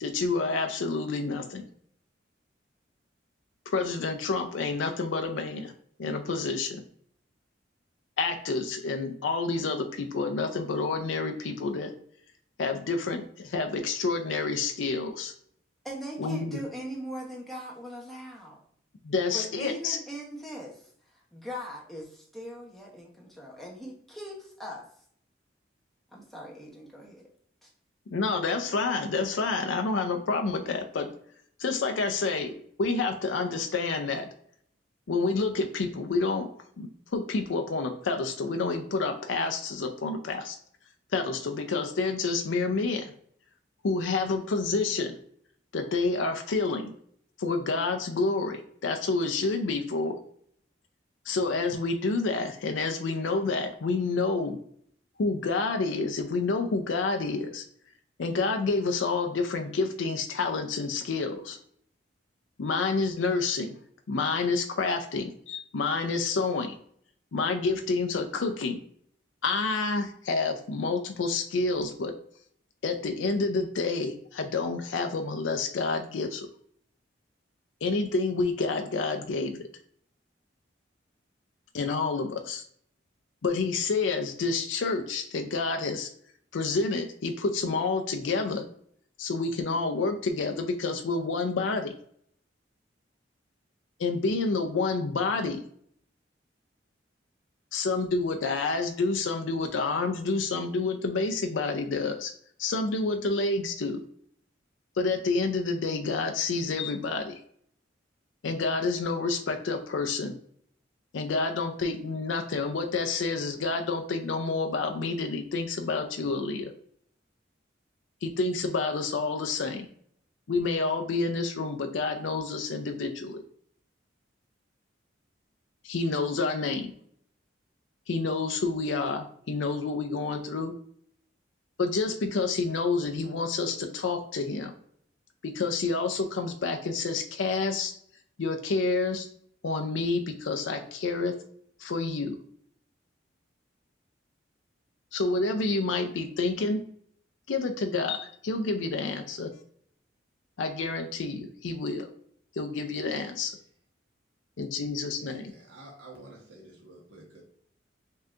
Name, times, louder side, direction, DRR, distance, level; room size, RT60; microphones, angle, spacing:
voice 1, 0.0-1.6 3.7-5.7 6.0-6.8 8.2-11.9 12.6-15.3 16.2-16.5 19.0-20.0 28.1-31.1 31.6-34.3 35.1-36.5 36.8-40.6 41.1-43.1 43.8-45.2 45.7-46.9 47.4-50.2 51.3-54.6 55.2-57.6 58.2-61.6 62.6-63.8 64.1-66.7 67.3-68.8 69.4-72.1 72.8-76.5 77.8-79.7 81.7-82.6 83.4-86.1 86.5-88.6 89.2-91.9 94.0-95.6 97.7-102.3 102.6-104.0 105.0-107.4 108.4-110.4 111.1-116.7 118.2-119.9 120.5-123.4 125.8-126.9 128.1-130.7 131.8-134.7 135.4-137.9 138.4-139.3 139.6-141.3 141.8-142.4 145.1-146.8 147.5-149.5 150.6-152.1 152.5-153.5 154.6-155.5, left 3 dB, 80° left, 5 dB, 0.5 m, -29 dB
voice 2, 15.8-18.6 19.3-24.9 26.1-27.3 27.6-27.7, right 1 dB, ahead, -2 dB, 1.0 m, -40 dB
voice 3, 155.2-157.4, right 2 dB, 90° right, -3 dB, 1.3 m, -49 dB
5.5 x 2.8 x 2.5 m, 0.63 s
head